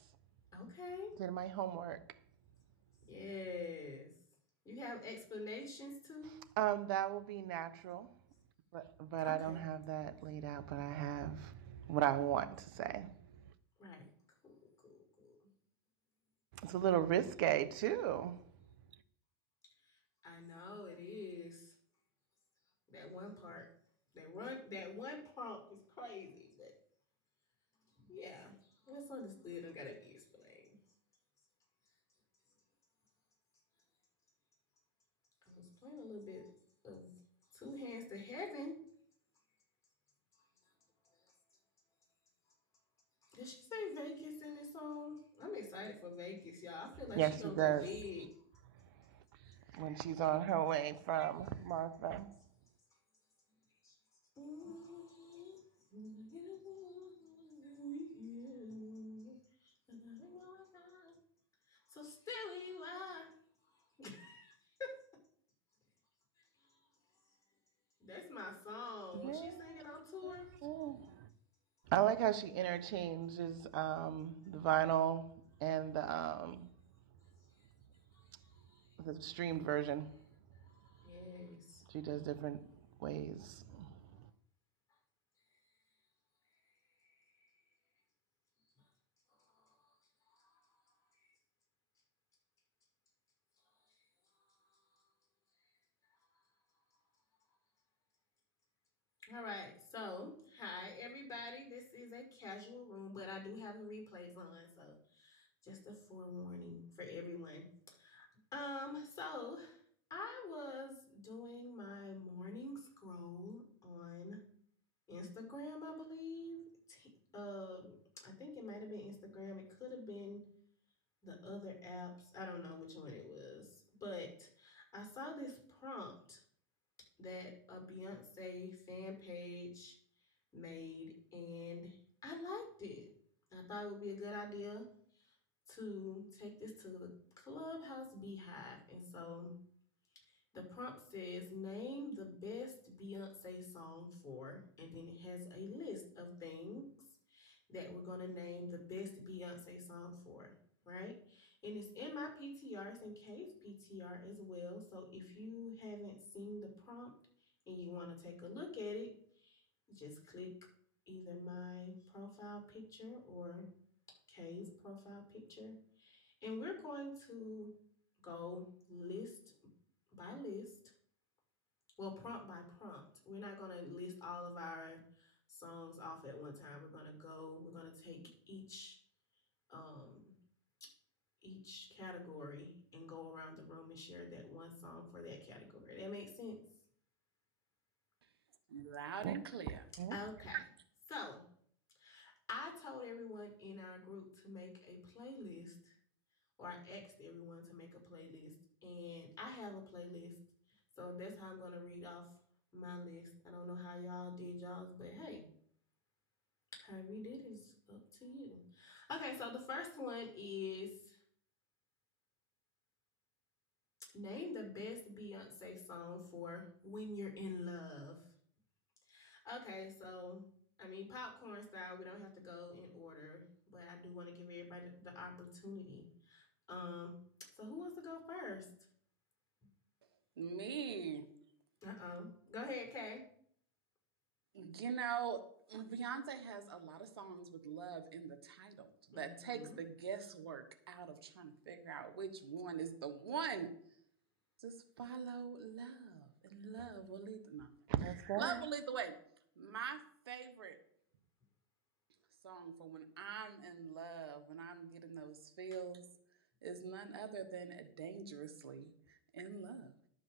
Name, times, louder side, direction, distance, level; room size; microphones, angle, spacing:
voice 1, 0.5-1.1 3.1-4.1 4.6-6.3 9.2-9.6 13.8-14.1 14.4-14.5 14.8-15.4 19.8-21.7 22.9-23.7 24.1-26.7 28.0-30.8 35.5-36.5 36.8-37.1 37.5-38.8 41.1-41.3 43.2-48.4 53.8-54.0 54.4-55.6 55.9-61.2 61.7-63.3 63.7-64.9 68.0-70.5 70.8-70.9 78.1-79.0 80.6-82.1 86.7-87.6 89.4-90.0 90.3-90.6 91.1-91.3 93.9-94.0 94.6-94.7 99.2-109.8 110.1-114.4 115.1-116.6 116.9-120.4 121.2-126.4 127.2-130.0 130.5-133.1 133.5-134.9 135.1-135.4 135.7-137.1 137.4-139.5 140.1-146.9 147.3-150.5 150.9-157.1 157.4-159.1 159.4-159.6 159.9-160.5 161.1-163.7 164.3-167.7 168.2-169.5 170.1-170.7 172.0-178.2 178.5-179.0 179.7-180.3 180.8-180.9 181.4-186.6 190.1-190.6 191.1-191.4 192.0-196.0 196.6-198.5 198.8-200.3 200.7-202.3 202.7-205.4 206.7-211.2 214.1-218.3 219.1-220.5 220.8-227.1 227.5-228.7 231.8-233.2 239.1-239.8, left 3 dB, 25° left, 5.8 m, -48 dB
voice 2, 1.2-2.0 6.6-8.1 8.7-13.1 16.6-18.4 47.2-47.9 49.7-52.3 69.1-69.7 70.2-70.4 70.6-71.3 71.9-75.3 75.6-76.7 79.0-80.1 81.9-82.6 83.0-83.9 189.2-189.4 190.0-190.2 247.9-248.6, right 12 dB, 65° right, 1.0 m, -36 dB
voice 3, 188.7-189.8 230.4-231.3 234.5-235.4 235.7-243.7 244.6-247.7 248.4-249.1 249.6-250.8 252.4-256.0 256.6-259.9, right 7 dB, 90° right, 1.3 m, -44 dB
11.5 x 5.1 x 7.9 m
hypercardioid pair, 105°, 13 cm